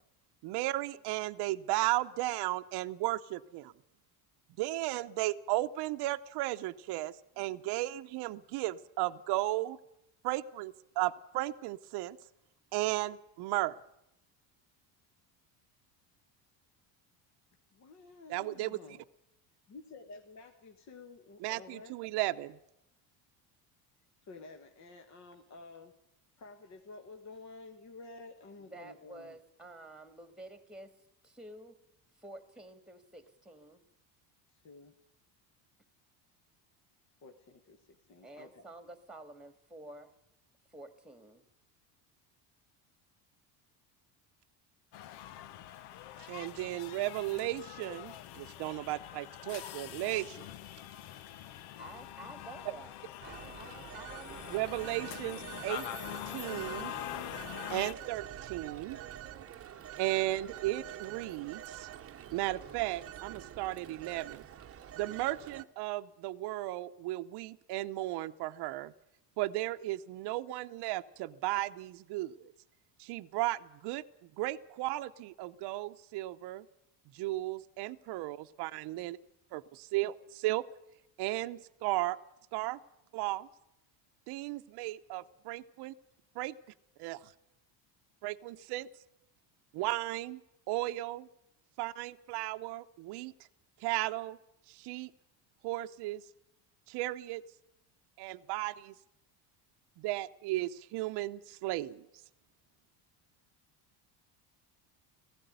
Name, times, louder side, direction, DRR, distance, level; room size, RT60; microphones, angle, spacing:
voice 1, 0.4-3.7 4.6-9.8 10.2-12.2 12.7-13.7 18.3-18.8 21.4-22.5 46.3-50.4 54.5-55.8 56.3-56.9 57.7-59.0 60.0-61.8 62.3-64.4 65.0-68.9 69.4-72.4 73.0-74.0 74.4-76.6 77.2-79.2 79.5-80.6 81.2-82.2 82.5-82.8 83.1-83.5 84.3-85.9 86.4-86.5 87.0-87.2 88.2-88.9 89.7-90.4 90.7-91.3 91.8-93.3 93.8-94.4 94.8-95.1 95.6-96.2 96.9-97.4 98.2-98.9 100.0-102.0, right 17 dB, 60° right, 9 dB, 0.8 m, -35 dB
voice 2, 17.7-19.0 19.7-21.9 24.2-25.9 26.4-29.4 34.5-34.9 37.2-38.7, left 3 dB, 40° left, 6 dB, 1.5 m, -51 dB
voice 3, 28.7-30.9 31.2-31.8 32.2-33.8 38.2-40.1 40.7-41.4 51.8-53.0 53.3-54.8, right 1 dB, ahead, 9 dB, 2.0 m, -50 dB
sound 1, 44.9-57.9, left 12 dB, 75° left, 1.0 m, -44 dB
Telephone, 53.2-65.6, right 11 dB, 30° right, 1.0 m, -47 dB
18.0 x 15.5 x 9.3 m, 0.82 s
cardioid pair, 135°, 44 cm